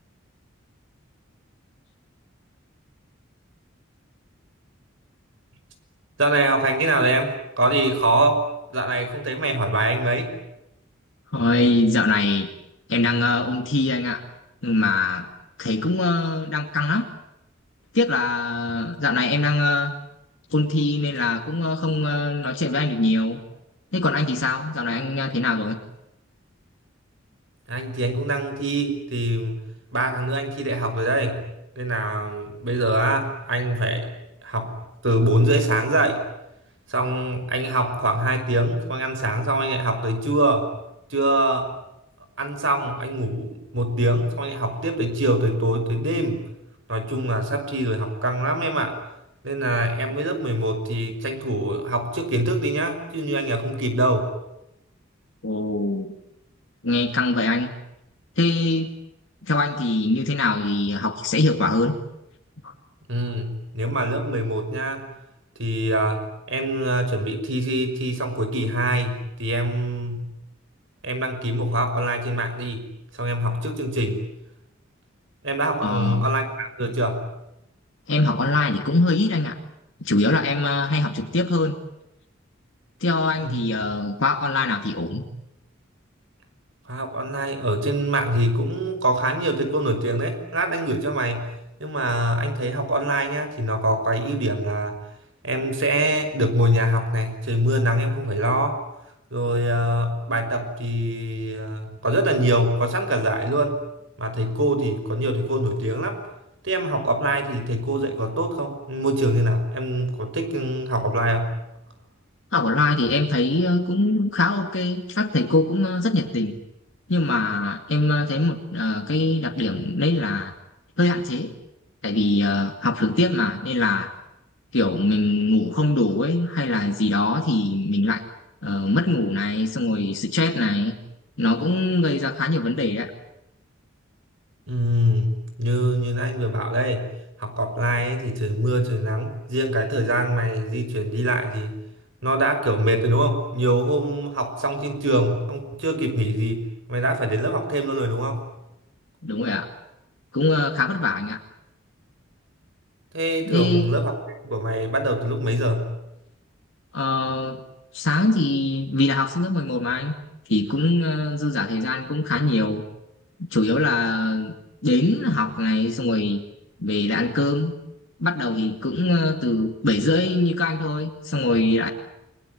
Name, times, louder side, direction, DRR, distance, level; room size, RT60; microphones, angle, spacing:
voice 1, 6.2-8.4 8.7-10.3 27.7-29.6 29.9-31.4 31.8-34.1 34.4-36.2 36.9-40.7 41.1-41.7 42.4-46.4 46.9-49.0 49.4-54.3 63.1-65.1 65.6-70.3 71.0-72.9 73.1-74.2 75.4-77.3 83.4-83.6 86.9-91.5 91.8-95.0 95.4-98.8 99.3-103.8 104.2-106.2 106.6-111.5 134.7-137.1 137.4-141.7 142.2-146.6 146.9-148.4 153.1-154.1 154.4-155.9, right 1 dB, 75° right, 8 dB, 5.8 m, -24 dB
voice 2, 11.3-12.5 12.9-14.2 14.6-15.3 15.6-17.1 17.9-19.9 20.5-23.4 23.9-25.8 55.4-56.1 56.8-57.8 58.4-58.9 59.4-62.0 62.6-62.7 75.8-76.3 78.1-79.6 80.0-81.8 83.0-85.2 112.5-116.6 117.1-120.5 121.0-121.5 122.0-124.1 124.7-128.2 128.6-131.0 131.4-133.1 149.2-149.7 150.3-151.4 153.5-153.9 156.9-157.6 157.9-160.1 160.5-162.8 163.4-164.5 164.8-166.4 166.8-167.8 168.2-171.9, left 2 dB, 75° left, 3 dB, 2.3 m, -22 dB
29.5 x 20.5 x 9.5 m, 0.86 s
head